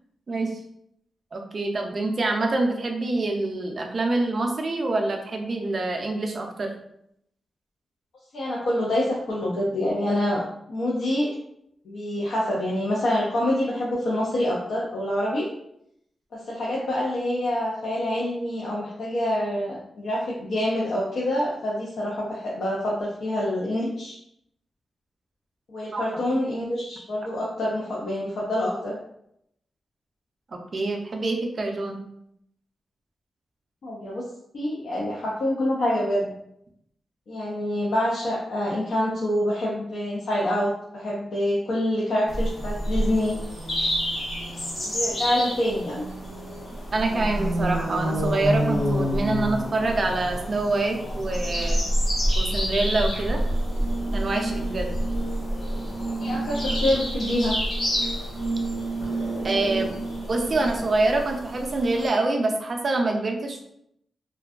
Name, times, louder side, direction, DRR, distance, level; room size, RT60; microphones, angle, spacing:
voice 1, 0.3-0.6 1.3-6.7 25.9-26.1 30.5-32.0 46.9-51.9 52.3-53.4 54.1-55.0 59.4-60.0 60.3-63.6, right 2 dB, 35° right, 3 dB, 0.3 m, -26 dB
voice 2, 8.3-10.4 10.7-11.3 11.8-15.5 16.3-24.2 25.7-29.0 33.8-34.3 34.5-36.4 37.3-43.4 44.8-46.0 56.2-57.6, left 1 dB, 75° left, -6 dB, 0.5 m, -26 dB
sound 1, 42.3-62.1, equal, 45° left, 1.1 m, -28 dB
2.5 x 2.2 x 2.3 m, 0.75 s
wide cardioid pair, 170°, 0 cm